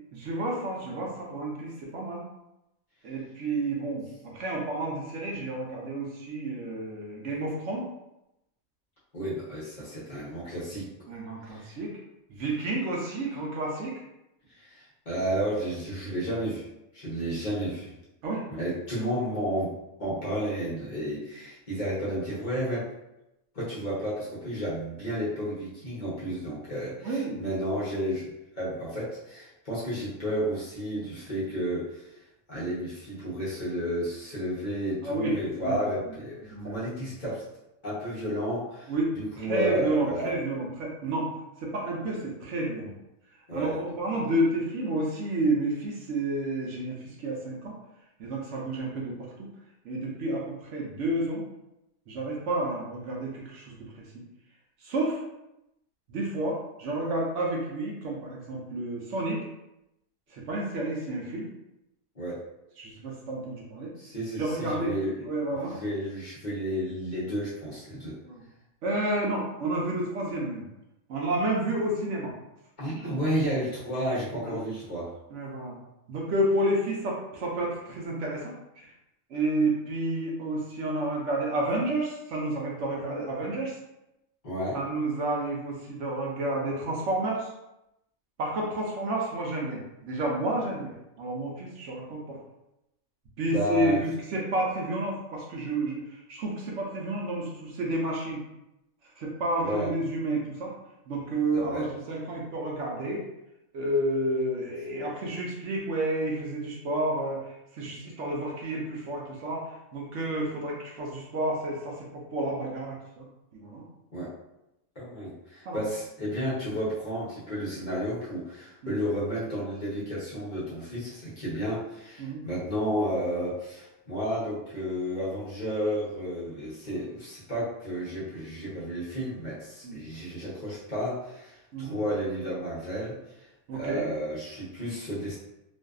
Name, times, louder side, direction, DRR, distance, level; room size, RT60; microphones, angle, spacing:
voice 1, 0.1-2.2 3.0-7.9 11.1-11.9 12.3-13.9 18.2-18.4 27.0-27.4 35.0-35.8 36.4-36.8 38.9-39.1 39.4-41.3 41.6-42.9 43.5-47.7 48.2-49.5 49.8-51.4 52.1-53.9 54.8-55.2 56.1-59.4 60.3-61.4 62.8-63.9 64.4-64.9 65.2-65.8 68.2-68.4 68.8-70.7 71.1-72.3 74.4-74.6 75.3-75.7 76.1-78.9 79.3-83.8 84.7-87.5 88.4-92.4 93.4-98.4 99.2-100.7 101.1-103.2 103.7-113.3 113.5-113.8 115.7-115.8 118.8-119.0 122.2-122.4 129.8-130.0 131.7-132.0 133.7-134.0, right 1 dB, 70° right, -2 dB, 0.9 m, -30 dB
voice 2, 9.1-10.9 11.5-11.7 14.5-16.7 16.9-17.9 18.5-22.9 23.5-28.3 28.6-32.2 32.5-37.4 37.8-40.3 43.5-43.8 44.1-44.2 62.2-62.4 64.0-68.2 72.8-75.1 84.4-84.8 93.4-94.0 99.6-99.9 101.5-101.9 114.1-114.3 115.0-133.5 133.7-135.4, equal, 45° left, -9 dB, 0.8 m, -32 dB
2.6 x 2.4 x 2.3 m, 0.88 s
omnidirectional pair, 1.4 m